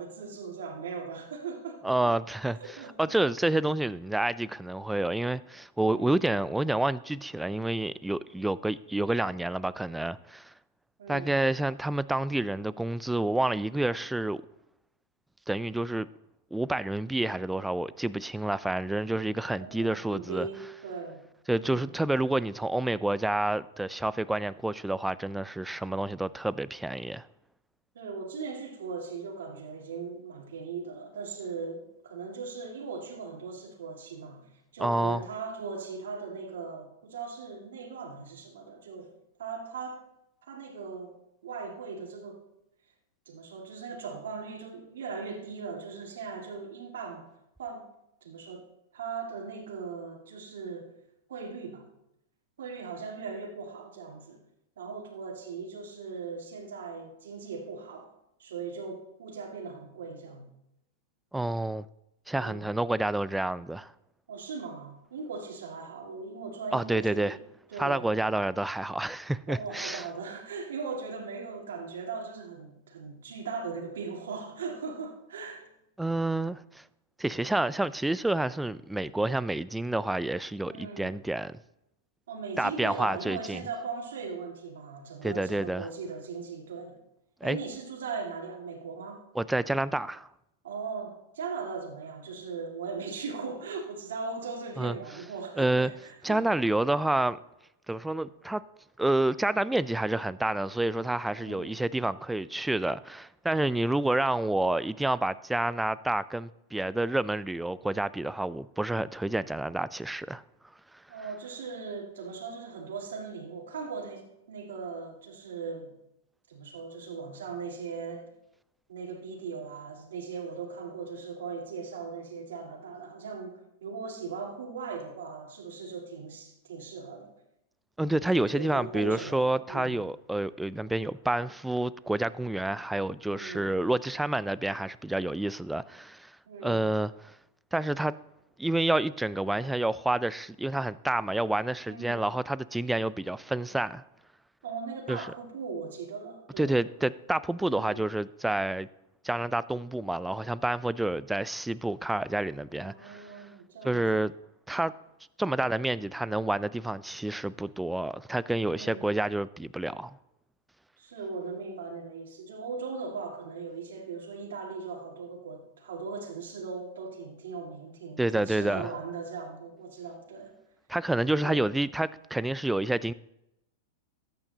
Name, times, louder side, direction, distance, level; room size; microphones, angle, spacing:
voice 1, 0.0-2.1 2.6-3.2 5.9-6.3 11.0-11.4 19.4-21.2 21.6-21.9 27.9-34.4 34.7-39.1 39.4-40.0 40.5-41.1 41.4-42.4 43.3-47.3 47.6-47.9 48.2-48.6 48.9-50.9 51.3-51.9 52.6-54.4 54.8-58.1 58.4-60.5 62.3-62.7 64.3-67.4 67.7-68.1 69.5-75.7 80.7-81.1 82.3-87.0 87.4-89.2 90.6-96.4 101.3-101.8 111.1-115.9 116.5-118.3 118.9-127.3 128.4-130.0 133.3-133.7 136.5-136.9 141.9-142.3 144.6-146.8 147.7-148.0 152.7-154.3 158.7-159.1 161.0-170.5 171.4-171.6, right 5 dB, 80° right, 2.0 m, -39 dB
voice 2, 1.8-10.5 11.1-14.4 15.5-16.1 16.5-20.5 21.5-27.3 34.8-35.2 61.3-61.8 62.3-63.9 66.7-67.4 67.8-70.0 76.0-76.8 77.2-81.6 82.6-83.6 85.2-85.9 87.4-87.6 89.4-90.3 94.8-95.0 95.6-95.9 96.2-97.4 97.9-98.6 99.0-110.4 128.0-136.3 136.6-137.3 137.7-138.2 138.6-144.0 145.1-145.3 146.6-148.9 149.2-153.5 153.8-154.3 154.7-154.9 155.4-160.2 168.2-168.9 170.9-173.1, right 2 dB, 5° right, 0.3 m, -29 dB
13.5 x 8.9 x 2.8 m
hypercardioid pair, 120°, 0 cm